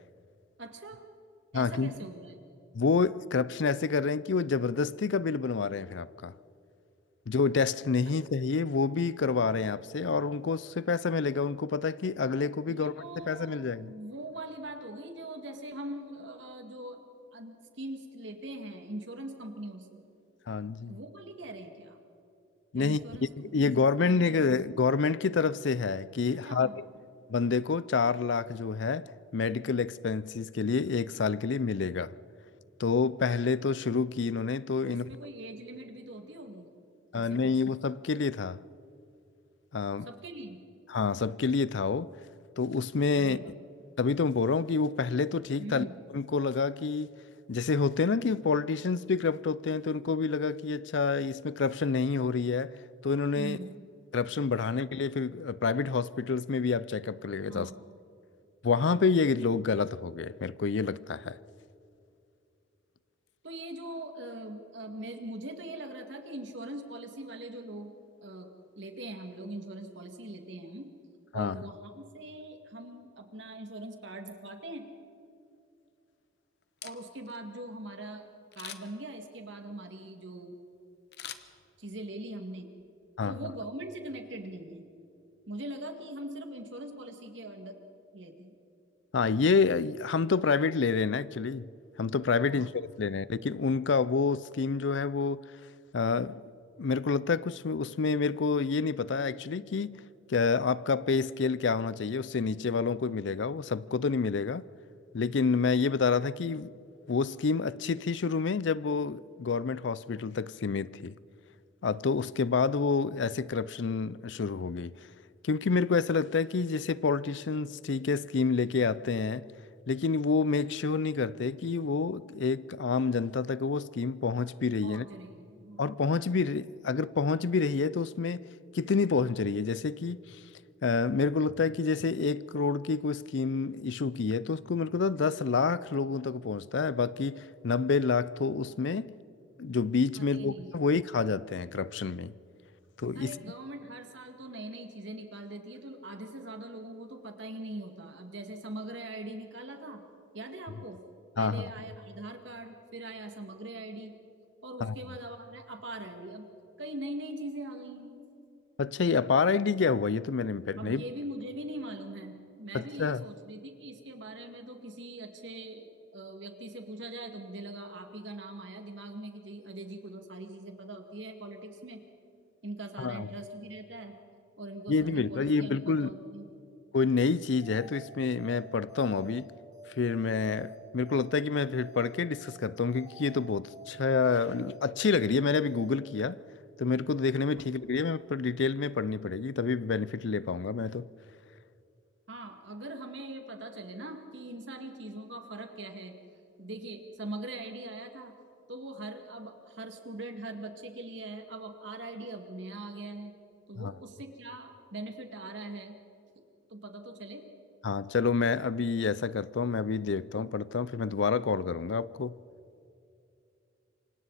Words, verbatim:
अच्छा, हाँ, ऐसा कैसे क्योंकि हो रहा है? वो करप्शन ऐसे कर रहे हैं कि वो जबरदस्ती का बिल बनवा रहे हैं फिर आपका, जो टेस्ट नहीं चाहिए वो भी करवा रहे हैं आपसे, और उनको उससे पैसा मिलेगा, उनको पता है कि अगले को भी ये तो गवर्नमेंट से पैसा मिल जाएगा। वो वाली बात हो गई जो जैसे हम अ, जो स्कीम्स लेते हैं इंश्योरेंस कंपनियों से, हाँ जी। वो वाली कह रहे हैं क्या? या नहीं, इंश्योरेंस ये ये कंपनी से गवर्नमेंट ने, गवर्नमेंट की तरफ से है कि हर हाँ। बंदे को चार लाख जो है मेडिकल एक्सपेंसेस के लिए एक साल के लिए मिलेगा। तो पहले तो शुरू की इन्होंने, तो तो इन उसमें कोई एज लिमिट भी तो होती होगी, अ, ऐसे नहीं, वो कैसे? सबके लिए था। अ, सबके लिए? हाँ, सबके लिए था वो। तो उसमें हम्म। तभी तो मैं बोल रहा हूँ कि वो पहले तो ठीक था, हम्म। लेकिन उनको लगा कि जैसे होते हैं ना कि पॉलिटिशियंस भी करप्ट होते हैं, तो उनको भी लगा कि अच्छा इसमें करप्शन नहीं हो रही है, तो इन्होंने हम्म। करप्शन बढ़ाने के लिए फिर प्राइवेट हॉस्पिटल्स में भी आप चेकअप कर लेके जा सकते हाँ। हैं। वहाँ पे ये लोग गलत हो गए, मेरे को ये लगता है। तो ये जो अ, अ, मैं मुझे तो ये लग रहा था कि इंश्योरेंस पॉलिसी वाले जो लोग अ, लेते हैं, हम लोग इंश्योरेंस पॉलिसी लेते हैं हम, और हाँ, वहां से हम अपना इंश्योरेंस कार्ड दिखवाते हैं, और उसके बाद जो हमारा कार्ड बन गया, इसके बाद हमारी जो चीजें ले ली हमने, हाँ, तो वो हाँ। गवर्नमेंट से कनेक्टेड नहीं है। मुझे लगा कि हम सिर्फ इंश्योरेंस पॉलिसी के अंडर लेते हैं। हाँ, ये हम तो प्राइवेट ले रहे हैं ना एक्चुअली, हम तो प्राइवेट हाँ। इंश्योरेंस ले रहे हैं, लेकिन उनका वो स्कीम जो है वो आ, मेरे को लगता है कुछ उसमें, मेरे को ये नहीं पता एक्चुअली कि क्या आपका पे स्केल क्या होना चाहिए, उससे नीचे वालों को मिलेगा, वो सबको तो नहीं मिलेगा। लेकिन मैं ये बता रहा था कि वो स्कीम अच्छी थी शुरू में जब वो गवर्नमेंट हॉस्पिटल तक सीमित थी। अब तो उसके बाद वो ऐसे करप्शन शुरू हो गई, क्योंकि मेरे को ऐसा लगता है कि जैसे पॉलिटिशियंस ठीक है स्कीम लेके आते हैं, लेकिन वो मेक श्योर नहीं करते कि वो एक आम जनता तक वो स्कीम पहुंच भी रही है ना। पहुंच रही है। और हाँ। पहुंच भी रही, अगर पहुंच भी रही है तो उसमें कितनी पहुंच रही है, जैसे कि अ, मेरे को लगता है कि जैसे एक करोड़ की कोई स्कीम इशू की है तो उसको मेरे को लगता है दस लाख लोगों तक पहुंचता है, बाकी नब्बे लाख तो उसमें जो बीच में आते ही लोग नहीं हैं है। वही खा जाते हैं करप्शन में। तो अरे, इस गवर्नमेंट हर साल तो नई नई चीजें निकाल देती है, तो आधे से ज्यादा लोगों को तो पता ही नहीं होता। अब जैसे समग्र आईडी निकाला था, याद है आपको? हाँ, पहले हाँ, आया आधार कार्ड, फिर आया समग्र आईडी, और उसके हाँ। बाद अब आ रहा है अपार आईडी। अब कई नई नई चीजें आ गई हैं। अच्छा, ये अपार आईडी क्या हुआ, ये तो मैंने अब नहीं। ये भी मुझे भी नहीं मालूम है। मैं भी अच्छा। यही सोच रही थी कि इसके बारे में तो किसी अच्छे अ, व्यक्ति से पूछा जाए, तो मुझे लगा आप ही का नाम आया दिमाग में कि जी अजय जी को तो सारी चीजें पता होती है पॉलिटिक्स में, इनका सारा हाँ, इंटरेस्ट भी रहता है, और इनको ये नहीं सारी मिलता, ये पॉलिसियां भी पता बिल्कुल होती हैं। कोई नई चीज़ है, तो इसमें मैं पढ़ता हूँ अभी, फिर मैं, मेरे को लगता है कि मैं फिर पढ़ के डिस्कस करता हूँ, क्योंकि ये तो बहुत अच्छा, अच्छी लग रही है, मैंने अभी गूगल किया तो मेरे को तो देखने में ठीक लग रही है, मैं पर डिटेल में पढ़नी पड़ेगी तभी बेनिफिट ले पाऊंगा मैं तो। हाँ, अगर हमें ये पता चले ना कि इन सारी चीजों का फर्क क्या है। देखिए, समग्र आईडी आया था, तो वो हर अब हर स्टूडेंट, हर बच्चे के लिए है। अब अब आर आईडी अब नया आ गया है, तो वो हाँ, उससे क्या बेनिफिट आ रहा है, तो पता तो चले। हाँ, चलो मैं अभी ऐसा करता हूँ, मैं अभी देखता हूँ, पढ़ता हूँ, फिर मैं दोबारा कॉल करूँगा आपको।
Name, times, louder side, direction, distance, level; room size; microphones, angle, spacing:
voice 1, 0.6-1.0 1.5-2.4 12.7-17.0 17.3-20.0 20.9-22.0 22.7-24.6 26.3-26.9 34.8-36.7 37.1-37.6 40.1-40.6 43.2-43.6 45.6-46.0 53.3-53.7 57.5-57.8 63.4-67.9 68.2-68.5 68.8-70.9 71.3-74.9 76.8-78.3 78.6-80.5 81.8-82.7 83.3-84.9 85.5-87.8 88.1-88.5 92.5-92.8 124.8-125.9 140.2-140.9 143.1-150.0 150.3-151.0 151.4-154.2 154.6-156.5 156.8-158.2 160.8-172.0 172.6-174.2 174.6-176.5 192.3-196.2 196.6-198.3 198.7-203.3 203.7-205.9 206.7-207.5, right 1 dB, 75° right, 2.2 m, -42 dB
voice 2, 1.5-1.9 2.7-6.3 7.3-12.9 13.3-13.9 20.5-20.9 22.7-23.0 23.4-26.8 27.3-29.1 29.3-32.1 32.8-35.1 37.1-38.6 39.7-40.1 40.9-42.1 42.6-43.4 44.0-45.9 46.1-47.2 47.5-52.8 53.0-53.6 54.1-57.7 58.6-61.4 71.3-71.6 83.2-83.4 89.1-91.7 92.0-95.4 95.9-96.4 96.8-100.0 100.3-104.6 105.1-106.7 107.1-111.1 111.8-114.9 115.4-119.4 119.9-125.0 125.8-128.4 128.7-130.2 130.8-139.1 139.6-142.3 143.0-143.4 151.4-151.7 154.8-154.9 158.8-161.0 162.7-163.2 173.0-173.3 174.9-176.1 176.9-179.5 180.0-186.4 186.8-191.1 203.8-203.9 207.8-212.3, left 5 dB, 70° left, 0.5 m, -28 dB
Camera, 76.6-77.4 78.5-79.1 81.1-82.1 82.5-82.6, left 9 dB, 55° left, 1.0 m, -45 dB
sound 1, 177.6-178.1 178.4-178.6 178.9-179.4 179.7-179.9 180.2-180.7 181.1-181.2 181.6-182.1 182.4-182.6 182.9-183.4 183.7-183.9 184.2-184.7 185.1-185.2 185.6-185.9, right 1 dB, 20° right, 6.3 m, -49 dB
28.0 x 25.0 x 4.1 m
head